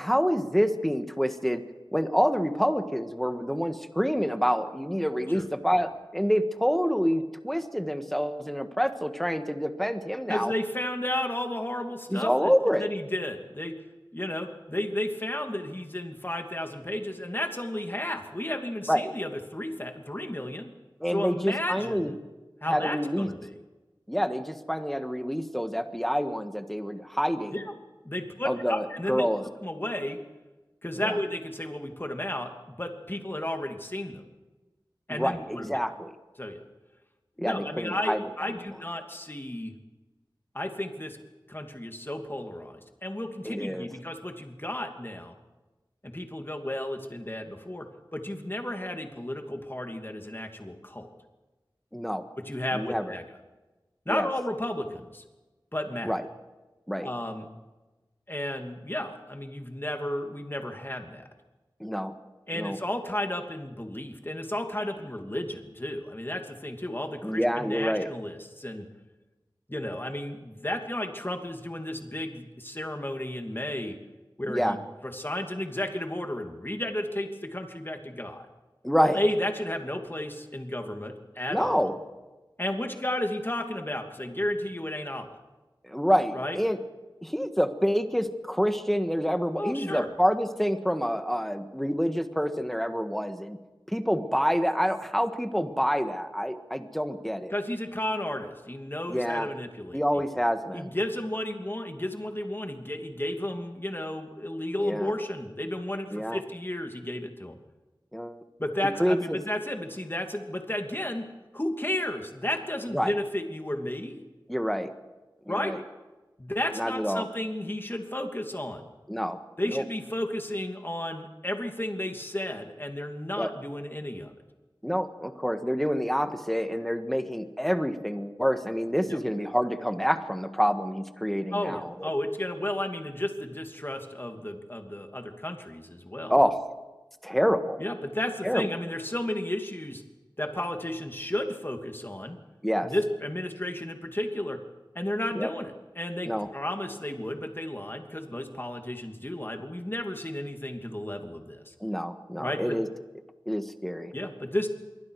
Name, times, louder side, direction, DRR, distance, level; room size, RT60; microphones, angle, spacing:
voice 1, 0.0-1.6 1.9-10.5 12.1-12.9 18.9-19.0 21.0-22.1 22.7-23.3 24.1-27.6 28.4-29.4 31.0-31.2 35.1-36.1 37.4-38.2 43.4-43.9 51.9-52.2 52.7-53.1 54.1-54.3 56.0-56.2 56.9-57.1 61.8-62.1 62.5-62.8 67.2-68.1 74.5-74.8 78.8-79.2 81.5-81.9 85.8-86.8 87.2-93.6 93.9-97.5 99.1-99.5 99.9-100.9 104.8-105.1 106.1-106.4 108.1-108.4 109.0-109.4 112.9-113.1 114.5-114.9 115.4-115.8 116.8-117.3 119.1-119.4 119.7-119.8 123.4-123.5 124.8-132.1 136.3-136.6 137.2-137.8 138.4-138.7 142.6-142.9 145.3-145.5 146.2-146.5 151.8-152.9 153.4-154.1, equal, 5° left, 7 dB, 1.7 m, -27 dB
voice 2, 10.3-13.7 14.1-20.7 21.1-22.2 22.6-23.5 27.5-27.7 28.0-29.3 29.6-30.2 30.8-34.2 35.1-35.8 36.4-36.6 37.4-39.7 40.5-41.2 41.5-45.4 46.0-47.9 48.1-51.1 52.4-53.2 54.1-55.2 55.7-56.1 57.0-57.5 58.3-61.3 62.5-68.9 69.7-73.9 74.4-78.5 79.0-81.9 82.6-85.4 86.3-86.6 89.6-90.1 97.5-100.0 100.7-107.6 108.6-111.2 111.5-114.2 115.5-115.7 116.4-118.8 119.6-124.3 129.1-129.2 131.5-136.3 137.8-140.0 140.4-142.4 142.8-144.6 144.9-151.7 152.4-152.8 154.1-154.7, left 1 dB, 25° left, 4 dB, 2.6 m, -33 dB
26.5 x 23.5 x 4.9 m, 1.2 s
wide cardioid pair, 55°, 8 cm